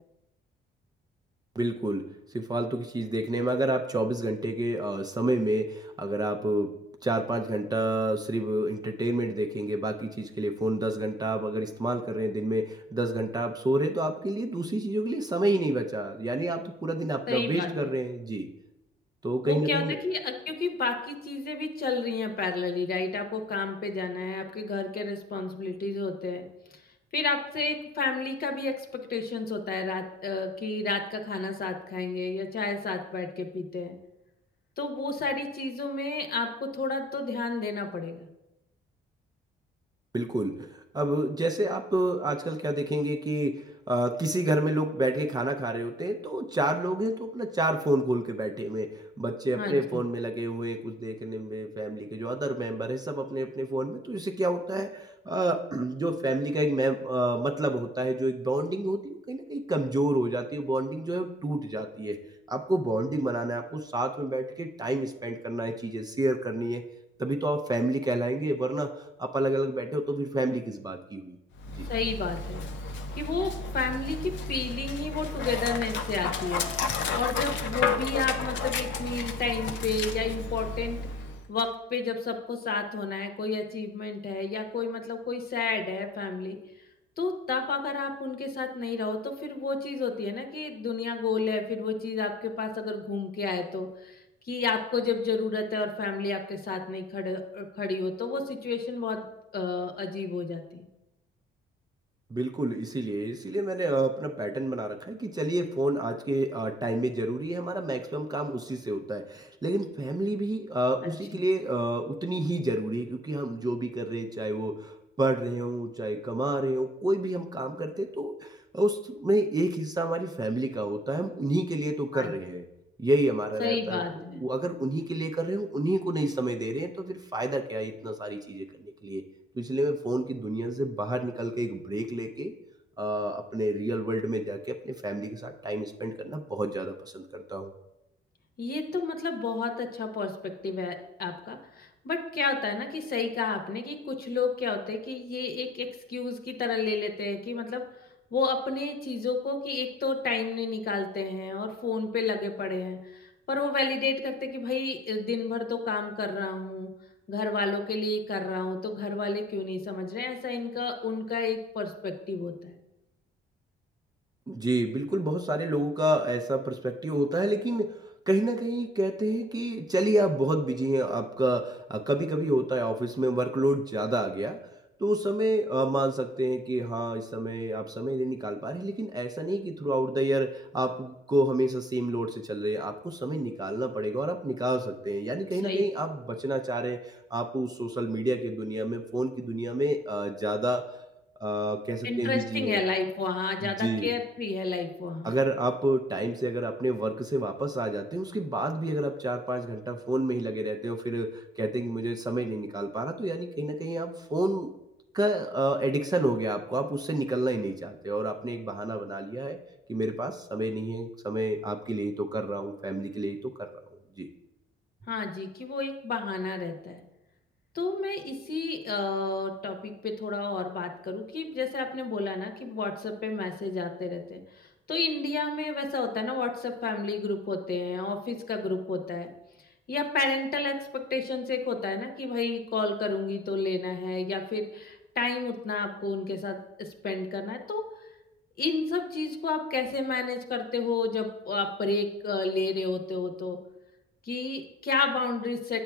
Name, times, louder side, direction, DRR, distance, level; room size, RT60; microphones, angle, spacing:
voice 1, 1.6-2.1 2.3-6.7 7.0-18.5 19.2-20.0 40.1-62.2 62.5-66.8 67.2-71.4 71.7-71.9 102.3-122.7 123.0-129.2 129.5-132.5 133.0-137.7 164.5-174.6 175.0-190.9 191.4-192.8 193.6-194.1 195.2-204.7 205.1-209.6 209.9-213.7 214.2-214.3, right 1 dB, 20° right, 4 dB, 0.5 m, -29 dB
voice 2, 17.3-17.9 19.4-26.4 27.1-34.0 34.8-38.3 49.6-50.0 71.9-72.6 73.2-76.7 77.1-81.0 81.5-86.6 87.2-94.2 94.4-99.3 99.5-100.9 111.0-111.1 122.1-122.3 123.6-124.4 138.6-147.8 148.3-156.9 157.3-162.7 185.6-185.8 192.0-195.3 215.1-217.0 217.7-229.3 229.9-237.8 238.6-243.6 244.2-245.8, left 4 dB, 50° left, 5 dB, 0.9 m, -31 dB
Dog, 71.5-81.5, left 4 dB, 70° left, 0.6 m, -32 dB
8.6 x 7.0 x 2.3 m, 0.92 s
cardioid pair, 90°, 20 cm